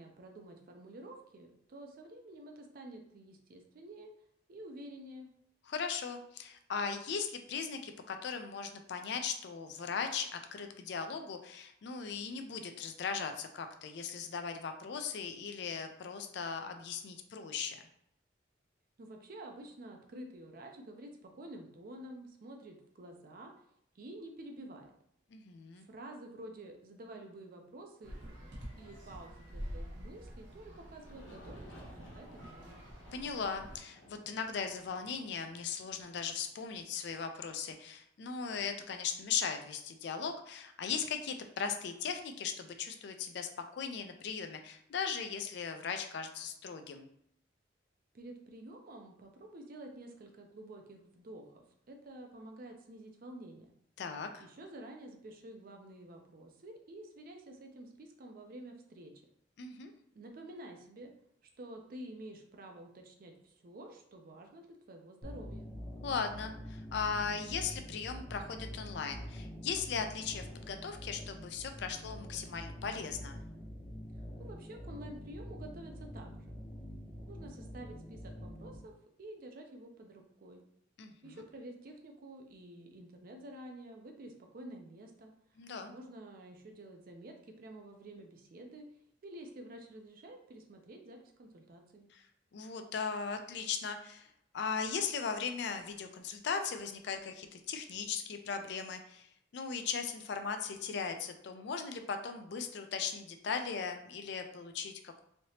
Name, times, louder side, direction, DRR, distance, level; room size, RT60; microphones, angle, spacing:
voice 1, 0.0-4.1 4.5-5.3 19.0-23.5 23.9-24.9 25.8-28.2 28.8-32.8 48.1-53.7 54.4-59.1 60.1-61.1 61.6-65.7 74.1-76.6 77.3-80.6 81.2-85.3 85.9-88.9 89.2-92.1, right 1 dB, 50° right, 3 dB, 0.4 m, -50 dB
voice 2, 5.7-17.8 25.3-25.9 33.1-43.5 43.8-47.1 54.0-54.5 59.6-59.9 66.0-73.4 81.0-81.4 85.6-85.9 92.1-92.2 92.5-94.3 94.5-99.3 99.5-105.1, left 6 dB, 60° left, 6 dB, 0.4 m, -38 dB
sound 1, 28.0-33.8, equal, 90° right, 1.2 m, -47 dB
Aircraft, 31.0-37.7, left 1 dB, 85° left, 0.8 m, -58 dB
sound 2, 65.2-78.8, equal, 25° left, 0.7 m, -46 dB
3.2 x 2.8 x 2.8 m, 0.72 s
head